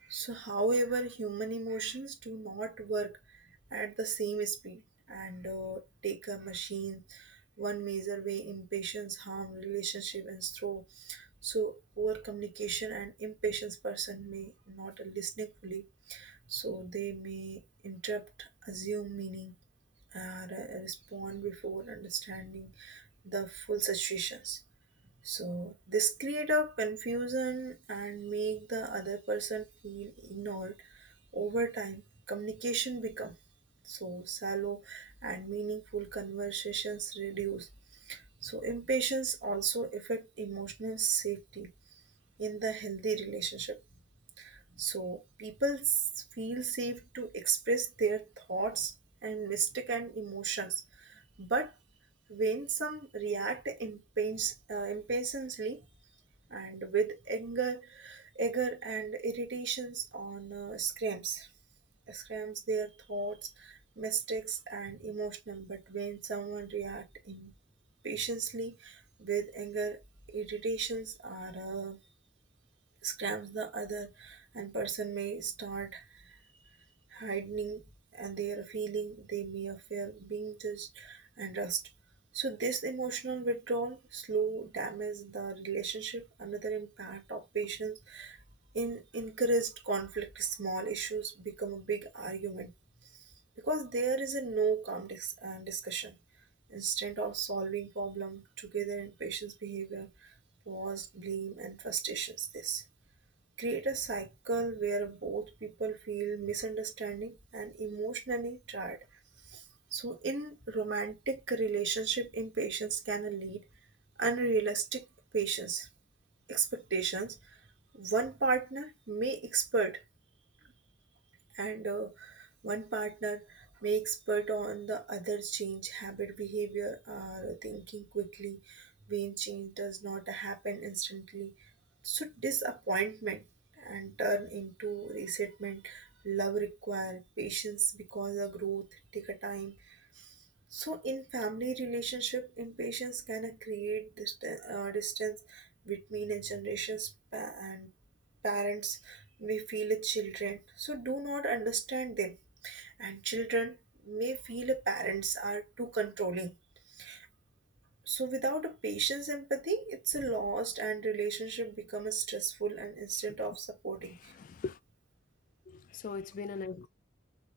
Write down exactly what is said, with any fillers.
So, however, human emotions do not work at the same speed. And uh, take a machine, one major way impatience harm relationship and throw. So, poor communication and impatience person may not listen fully. So, they may interrupt, assume meaning, uh, re- respond before understanding the full situations. So this create a confusion and make the other person feel ignored. Over time, communication become so shallow and meaningful conversations reduce. So impatience also affect emotional safety in the healthy relationship. So people s- feel safe to express their thoughts and mistake and emotions. But when some react impatience, uh, impatiently and with anger, anger and irritations on uh, screams, screams their thoughts, mistakes and emotional. But when someone react impatiently with anger, irritations or uh, screams the other, and person may start hiding and they are feeling they may fear being judged and rust. So this emotional withdrawal slow damage the relationship. Another impact of patience in encouraged conflict. Small issues become a big argument because there is a no calm dis- uh, discussion. Instead of solving problem together in patient's behavior, pause, blame, and frustrations. This create a cycle where both people feel misunderstanding and emotionally tired. So in romantic relationship, impatience can lead unrealistic patience expectations. One partner may expert and uh, one partner may expert on the other change habit behavior or thinking quickly when change does not happen instantly. So disappointment and turn into resentment. Love require patience because the growth take a time. So in family relationship, impatience can create distance, uh, distance between a generations pa- and parents may feel a children so do not understand them, and children may feel a parents are too controlling. So without a patience empathy, it's a lost and relationship become a stressful and instead of supporting. So it's been a nice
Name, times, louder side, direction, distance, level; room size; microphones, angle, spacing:
voice 1, 0.0-3.4 3.7-4.8 5.1-19.5 20.1-24.6 25.2-32.0 32.3-33.3 33.8-37.7 38.0-41.7 42.4-43.8 44.4-48.9 49.2-51.7 52.3-55.8 56.5-61.5 62.1-67.5 68.0-70.0 70.3-72.0 73.0-76.3 77.1-77.8 78.1-81.9 82.3-88.4 88.7-92.7 93.1-93.2 93.6-96.2 96.7-100.3 100.7-102.8 103.6-109.0 109.5-109.6 109.9-113.6 114.2-115.1 115.3-115.9 116.5-117.6 117.9-120.0 121.5-131.7 132.0-133.4 133.8-140.4 140.7-147.9 148.4-152.4 152.6-156.5 156.9-157.3 158.1-164.3, right 4 dB, 75° right, 1.8 m, -35 dB
voice 2, 164.4-164.8 165.7-166.9, left 4 dB, 45° left, 0.3 m, -40 dB
6.1 x 2.5 x 3.2 m
head